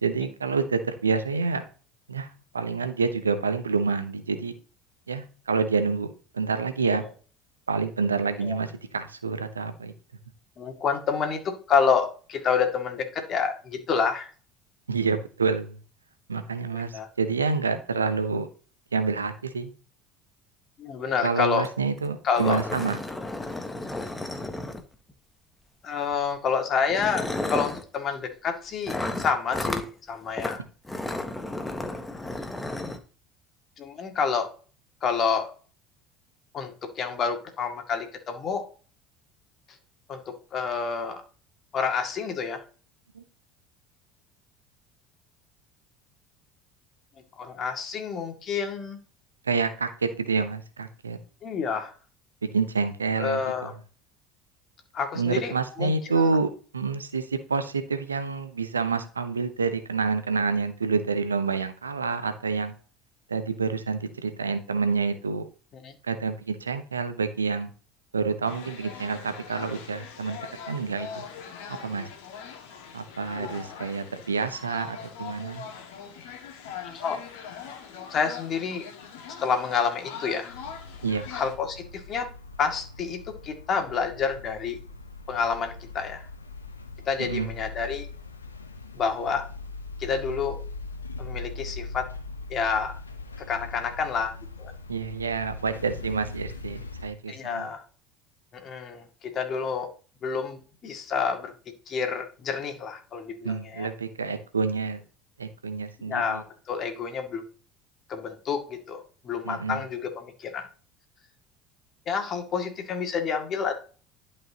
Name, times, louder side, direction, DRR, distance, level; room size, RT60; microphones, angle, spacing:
voice 1, 0.0-1.6 2.1-4.6 5.1-7.0 7.7-9.9 14.9-15.8 16.3-18.5 18.9-19.7 21.2-23.0 43.1-43.2 49.5-51.2 52.4-53.4 55.2-62.7 63.3-65.5 66.0-67.7 68.1-70.4 70.7-71.2 71.7-72.1 72.9-75.7 81.0-81.2 87.2-87.5 94.9-97.7 103.4-105.0 105.4-106.4 109.4-109.8, right 4 dB, 85° right, 10 dB, 0.8 m, -28 dB
voice 2, 10.6-14.3 16.7-17.1 20.8-21.7 22.2-22.7 25.8-27.2 27.5-30.6 33.8-34.5 35.0-35.5 36.5-38.6 40.1-41.2 41.7-42.6 47.4-49.0 51.4-51.9 53.2-53.7 54.9-56.3 65.8-65.9 73.3-73.5 76.9-77.2 78.1-78.9 79.4-80.6 81.3-82.3 82.6-84.8 85.3-86.2 87.1-88.1 88.9-89.5 90.0-90.6 91.2-92.0 92.5-92.9 93.4-94.3 94.6-94.7 97.3-97.8 98.5-99.9 100.2-101.5 101.9-103.9 106.0-107.4 108.1-110.7 112.1-113.7, left 6 dB, 40° left, 4 dB, 2.0 m, -28 dB
sound 1, 21.6-21.7 22.0-22.1 22.4-25.1 26.1-26.3 26.9-27.8 28.8-29.9 30.4-30.6 30.8-33.0, left 2 dB, 10° left, 1.2 m, -32 dB
sound 2, 68.4-81.5, left 7 dB, 65° left, 1.5 m, -42 dB
sound 3, 80.5-97.1, left 3 dB, 90° left, 0.7 m, -41 dB
11.5 x 5.4 x 2.9 m, 0.38 s
figure-of-eight pair, 65°, 0 cm